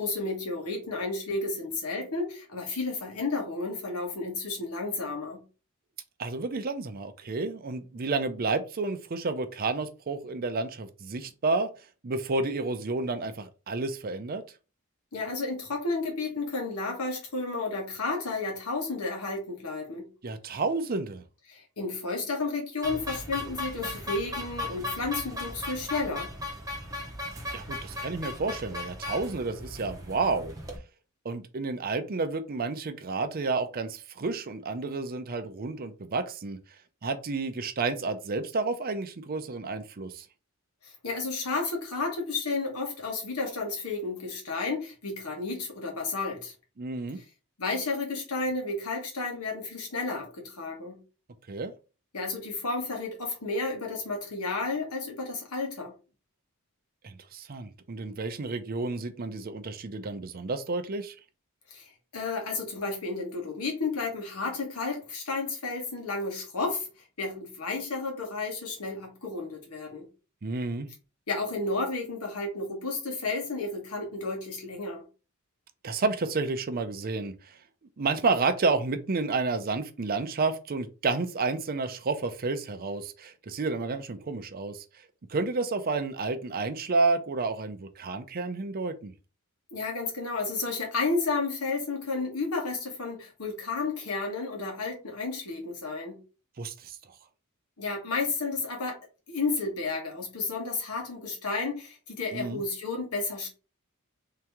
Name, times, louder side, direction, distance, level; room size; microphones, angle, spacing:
voice 1, 0.0-5.4 15.1-20.1 21.5-26.3 40.8-46.5 47.2-47.3 47.6-51.0 52.1-55.9 61.7-66.9 67.2-70.1 71.3-75.0 89.7-96.2 97.8-99.0 99.3-103.5, left 3 dB, 85° left, 1.4 m, -32 dB
voice 2, 6.2-11.7 12.0-14.4 20.2-21.2 27.5-30.5 31.2-36.6 37.0-40.3 46.8-47.2 51.5-51.7 57.0-61.1 70.4-70.9 75.8-77.6 78.0-84.8 85.3-89.1 96.6-97.0 102.3-102.6, right 3 dB, 45° right, 0.5 m, -30 dB
sound 1, 22.8-30.8, left 2 dB, 15° right, 0.8 m, -37 dB
3.7 x 2.9 x 3.5 m
head